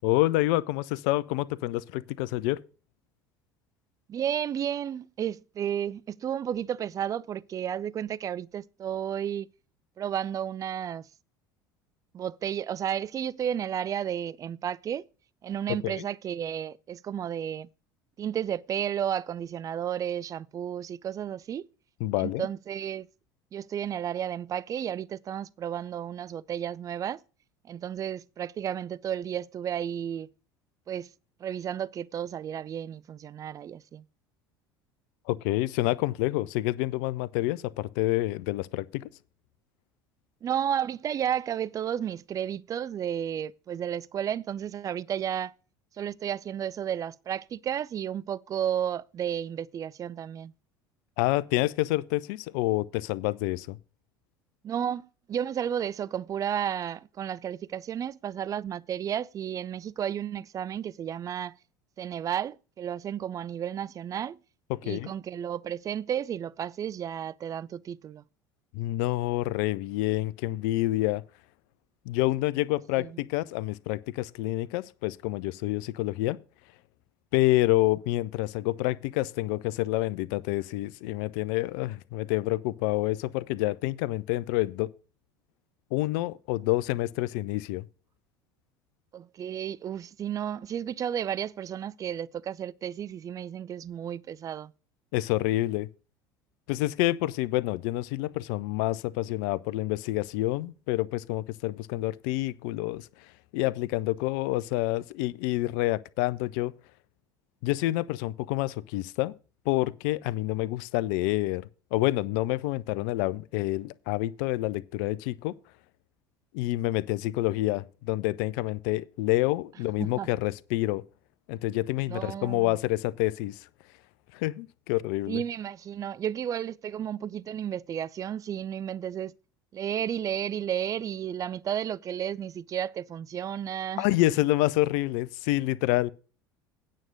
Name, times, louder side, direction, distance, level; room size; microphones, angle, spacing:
voice 1, 0.0-2.6 15.8-16.0 22.0-22.4 35.3-39.1 51.2-53.8 64.7-65.1 68.7-71.2 72.1-76.4 77.3-84.9 85.9-87.9 95.1-95.9 96.7-103.1 103.5-106.7 107.6-109.3 109.7-115.5 116.5-121.0 121.5-123.6 124.3-125.4 134.0-136.1, left 17 dB, 55° left, 0.6 m, -28 dB
voice 2, 4.1-9.5 10.0-11.1 12.1-15.0 15.4-17.7 18.2-21.7 22.2-23.1 23.5-27.2 27.6-30.3 30.9-31.1 31.4-34.0 40.4-45.5 46.0-50.5 54.6-61.5 62.0-64.4 64.8-68.2 73.0-73.2 89.1-94.7 120.0-120.3 122.1-122.8 125.3-129.3 129.7-134.1, right 9 dB, 30° right, 0.4 m, -32 dB
9.3 x 6.4 x 6.2 m
figure-of-eight pair, 65°, 12 cm